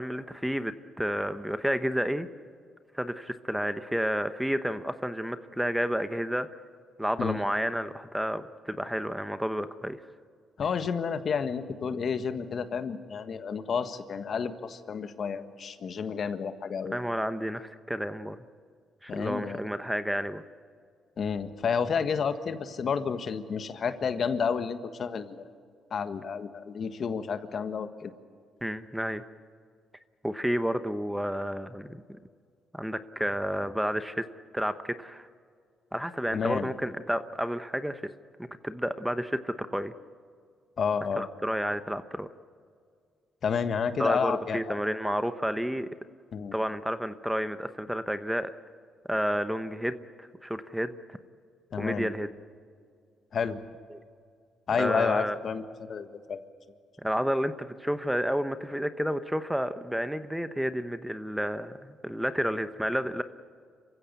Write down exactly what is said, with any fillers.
اللي انت فيه بت... بيبقى فيها اجهزه ايه تستهدف الشيست العالي، فيها في تم- اصلا جيمات بتلاقي جايبه اجهزه لعضله امم معينه لوحدها، بتبقى حلوه يعني، الموضوع بيبقى كويس. هو الجيم اللي انا فيه يعني ممكن تقول ايه جيم كده فاهم، يعني متوسط يعني اقل متوسط كمان بشويه، مش مش جيم جامد ولا حاجه قوي فاهم، يعني. ولا عندي نفس الكلام برضه، مش اللي هو مش فاهم. اجمد حاجه يعني برضه. امم فهو في اجهزه اه كتير، بس برضه مش ال... مش الحاجات اللي هي الجامده قوي اللي انت بتشوفها ال- على ال- على اليوتيوب ومش عارف الكلام دوت كده. امم ايوه. وفي برضه آه، عندك آه، بعد الشيست تلعب كتف، على حسب يعني. انت برضه تمام. ممكن انت قبل حاجه شيست، ممكن تبدا بعد الشيست تراي، اه بس تلعب اه تراي عادي، تلعب تراي. تمام، يعني انا كده التراي برضه العب فيه يعني. تمارين معروفه ليه. مم. طبعا انت عارف ان التراي متقسم ثلاث اجزاء، آه لونج هيد وشورت هيد وميديال تمام. هيد. حلو. ايوه ايوه عارف آه الكلام ده فعلا. العضله اللي انت بتشوفها اول ما تفرد ايدك كده بتشوفها بعينيك ديت، هي دي الميديال، اللاترال هيد اسمها.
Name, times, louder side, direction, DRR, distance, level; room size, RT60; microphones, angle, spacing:
voice 1, 0.0-2.3 2.9-6.5 7.0-10.0 16.9-18.4 19.0-20.4 28.6-29.2 30.2-32.0 32.7-34.2 34.5-35.3 35.9-38.0 38.6-39.9 41.2-42.3 44.0-45.9 46.5-48.5 49.1-51.0 51.8-52.3 53.9-54.0 54.8-55.4 57.0-63.2, equal, 5° right, 11 dB, 1.0 m, -30 dB
voice 2, 10.6-17.0 19.1-19.7 21.2-25.5 25.9-28.1 36.3-36.7 40.8-41.3 43.4-44.8 46.3-46.5 51.7-52.1 53.3-53.6 54.7-56.4, left 6 dB, 55° left, 9 dB, 1.6 m, -30 dB
27.5 x 15.5 x 8.3 m, 2.2 s
cardioid pair, 90°, 0 cm